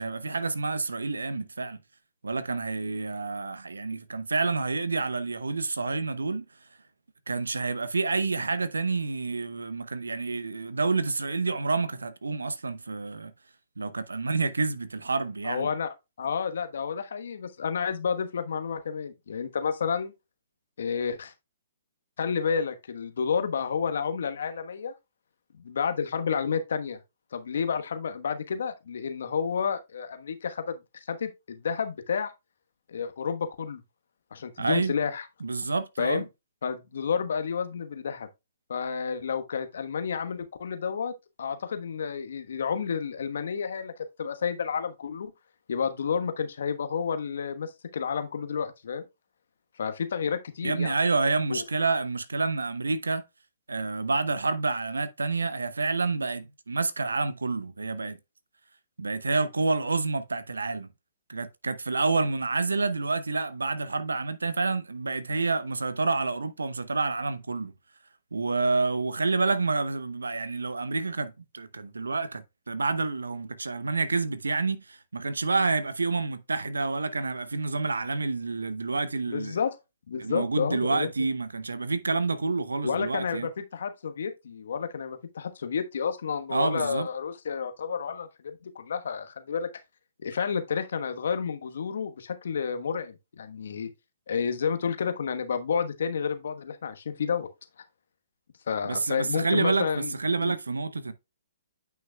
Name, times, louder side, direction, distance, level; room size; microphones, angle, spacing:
voice 1, 0.0-1.8 2.2-6.4 7.3-13.3 13.8-15.7 34.6-34.9 35.4-36.3 50.6-53.2 53.7-58.2 59.0-60.9 61.3-67.7 68.3-79.6 80.2-83.5 86.5-87.1 98.8-101.1, right 3 dB, 85° right, 0.8 m, -28 dB
voice 2, 15.4-15.9 16.2-20.1 20.8-21.3 22.2-24.9 25.5-27.0 27.3-30.8 31.1-32.3 32.9-33.8 34.3-35.2 36.0-36.2 36.6-38.3 38.7-43.9 44.2-45.3 45.7-49.0 49.8-50.9 51.5-51.6 79.3-79.8 80.1-81.1 82.8-89.7 90.2-93.9 94.3-97.5 98.7-100.1 100.4-100.5, left 6 dB, 65° left, 1.2 m, -30 dB
9.1 x 5.8 x 2.3 m
figure-of-eight pair, 130°, 0 cm